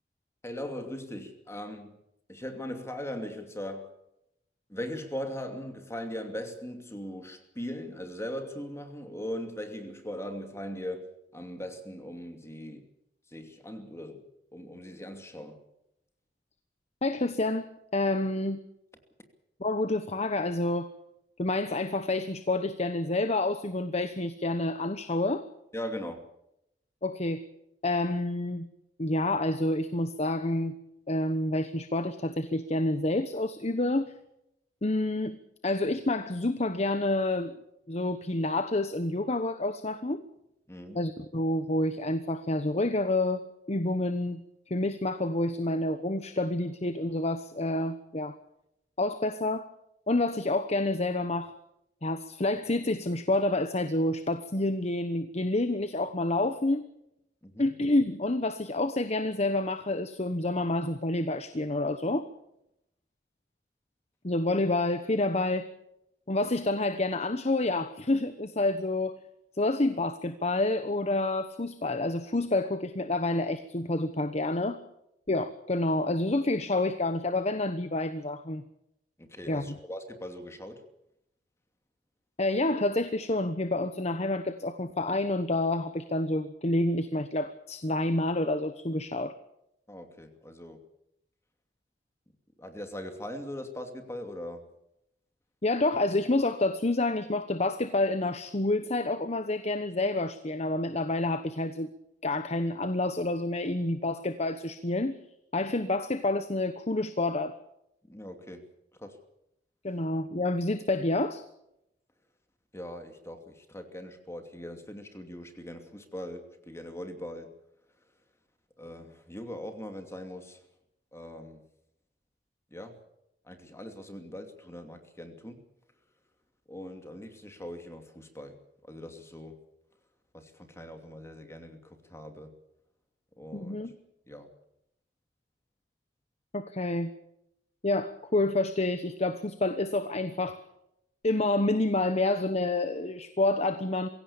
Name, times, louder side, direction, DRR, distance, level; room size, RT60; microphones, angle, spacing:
voice 1, 0.4-2.0 2.3-3.9 4.7-12.9 13.3-14.3 14.5-15.6 25.7-26.2 40.7-41.0 57.4-57.7 79.2-80.8 89.9-90.8 92.6-94.7 108.1-108.6 109.0-109.2 112.7-117.5 118.8-120.6 121.1-121.6 122.7-122.9 123.4-125.6 126.7-128.6 128.8-129.6 130.3-132.5 133.4-133.8 134.3-134.5, left 1 dB, 15° left, 6 dB, 2.7 m, -40 dB
voice 2, 17.0-18.6 19.6-20.9 21.4-25.4 27.0-27.4 27.8-28.7 29.0-30.7 31.1-34.1 34.8-35.4 35.6-37.6 37.9-40.2 40.9-48.4 49.0-49.7 50.1-51.5 52.0-56.9 57.6-62.3 64.2-65.7 66.3-69.2 69.6-74.8 75.3-78.7 79.5-79.7 82.4-89.3 95.6-101.9 102.2-105.2 105.5-107.5 109.8-111.4 133.5-133.9 136.5-137.1 137.8-140.6 141.2-144.1, left 2 dB, 40° left, 11 dB, 1.1 m, -28 dB
24.5 x 16.5 x 7.2 m, 0.80 s
head